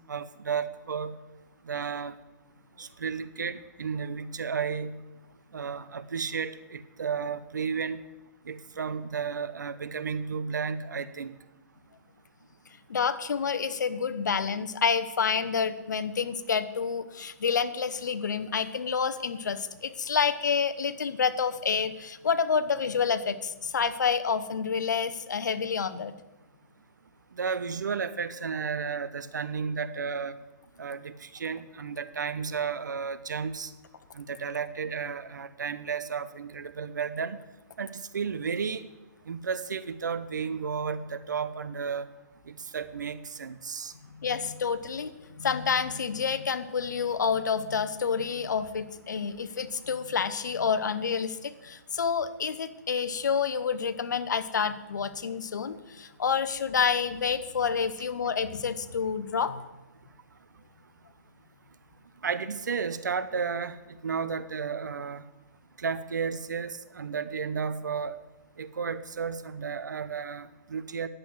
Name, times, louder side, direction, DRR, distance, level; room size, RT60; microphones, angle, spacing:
voice 1, 0.1-1.2 1.7-2.1 2.8-5.0 5.5-8.0 8.5-11.3 27.4-30.3 30.8-33.7 34.1-37.4 37.8-38.9 39.3-42.1 42.5-43.9 62.2-63.8 64.0-65.2 65.8-68.2 68.6-71.1, right 6 dB, 85° right, 14 dB, 0.9 m, -33 dB
voice 2, 12.9-26.1 44.1-45.1 45.4-59.6, left 6 dB, 80° left, 13 dB, 1.0 m, -28 dB
10.5 x 7.9 x 8.0 m, 1.1 s
hypercardioid pair, 140°, 10 cm